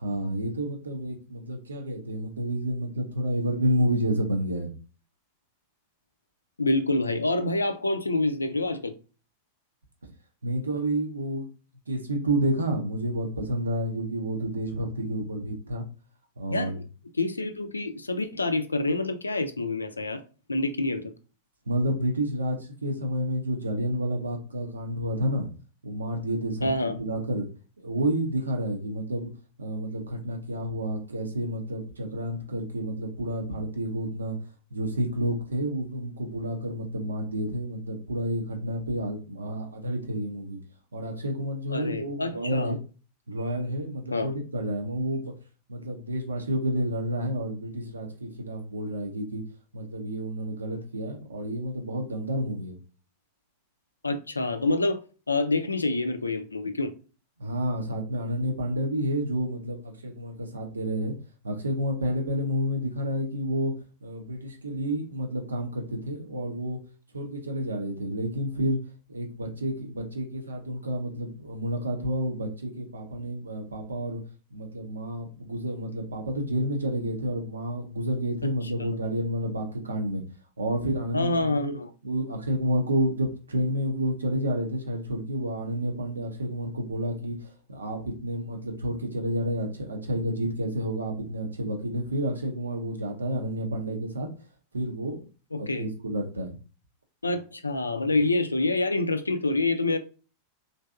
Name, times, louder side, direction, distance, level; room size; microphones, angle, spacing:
voice 1, 0.0-4.7 10.4-11.5 11.9-15.8 16.4-16.7 21.7-25.5 25.8-27.5 27.8-29.3 29.6-34.4 34.7-40.6 40.9-42.8 43.3-45.3 45.7-49.4 49.7-52.8 57.4-61.1 61.4-63.7 64.0-66.8 67.1-68.8 69.1-74.2 74.5-80.2 80.6-81.7 82.0-94.3 94.7-95.2 95.6-96.6, right 1 dB, 75° right, 0.6 m, -30 dB
voice 2, 6.6-8.9 16.5-16.8 17.2-20.2 20.5-21.1 26.6-27.0 41.7-42.8 44.1-44.3 54.0-55.0 55.3-56.9 78.4-78.5 81.1-81.9 95.5-95.9 97.2-100.0, left 2 dB, 80° left, 0.3 m, -27 dB
3.3 x 2.6 x 2.3 m
figure-of-eight pair, 90°, 0 cm